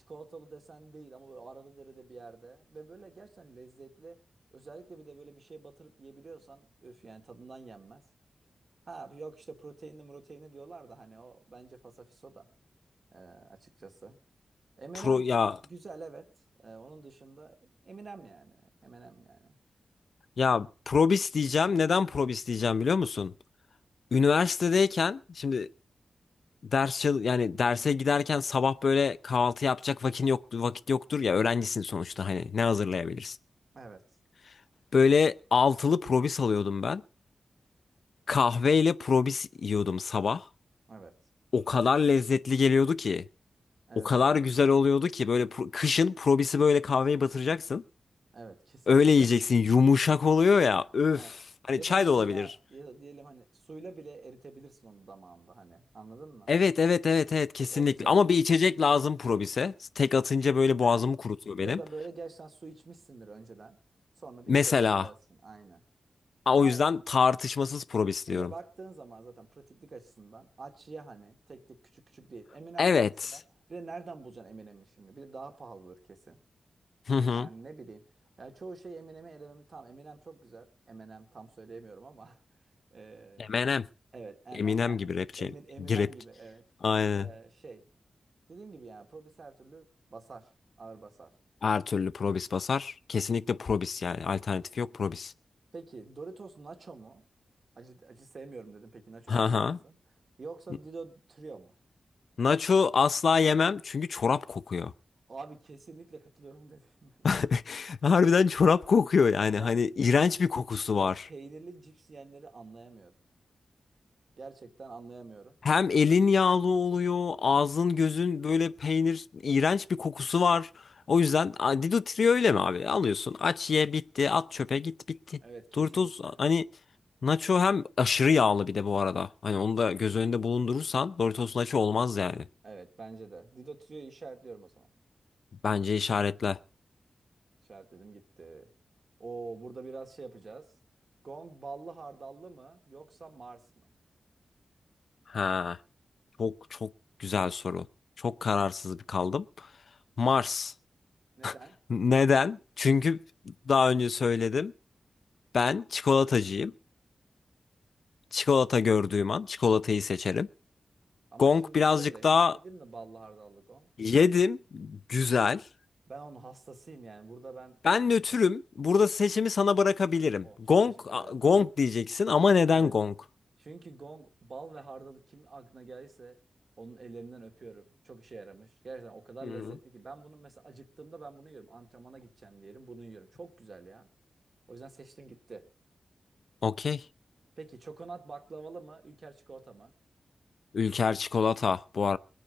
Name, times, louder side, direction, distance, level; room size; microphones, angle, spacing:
voice 1, 0.1-4.2 4.5-8.0 8.9-12.5 13.1-14.2 14.8-15.2 15.6-16.3 16.6-19.6 33.7-34.0 40.9-41.2 43.9-44.4 48.3-49.4 51.1-51.3 51.7-56.5 57.6-58.2 60.8-61.0 61.6-63.8 64.2-65.8 66.5-66.8 68.3-73.0 73.3-73.4 73.7-76.4 77.3-78.0 78.4-82.4 82.9-83.6 84.1-86.6 87.1-87.9 88.5-90.5 90.8-91.3 95.7-97.2 97.7-100.0 100.4-101.8 105.3-107.3 109.6-109.8 110.9-113.1 114.4-115.6 125.4-126.4 132.6-134.9 137.7-138.7 139.2-140.7 141.2-143.9 151.4-151.8 161.3-163.9 166.1-168.2 170.4-170.8 171.1-171.6 172.7-172.9 173.6-176.4 176.8-184.1 184.7-185.7 187.6-189.9, right 4 dB, 60° right, 2.4 m, -47 dB
voice 2, 15.0-15.5 20.4-23.3 24.1-25.7 26.7-33.4 34.9-37.0 38.3-40.4 41.5-43.2 44.0-47.8 48.9-51.3 51.7-52.5 56.5-61.8 64.5-65.1 66.5-68.5 72.8-73.1 77.1-77.5 83.5-83.9 84.5-85.5 85.9-86.1 86.8-87.3 91.6-95.3 99.3-99.8 102.4-104.9 107.2-111.1 115.6-120.7 121.1-125.4 125.8-126.7 127.2-132.4 135.6-136.6 145.3-145.8 146.4-146.9 147.2-147.9 148.2-149.5 150.2-150.7 151.4-151.5 151.9-154.7 155.5-156.7 158.3-160.5 161.4-162.5 164.0-165.6 167.8-173.1 179.4-179.7 186.6-187.0 190.7-192.2, left 5 dB, 75° left, 0.6 m, -25 dB
21.5 x 9.1 x 5.2 m
cardioid pair, 45°, 0 cm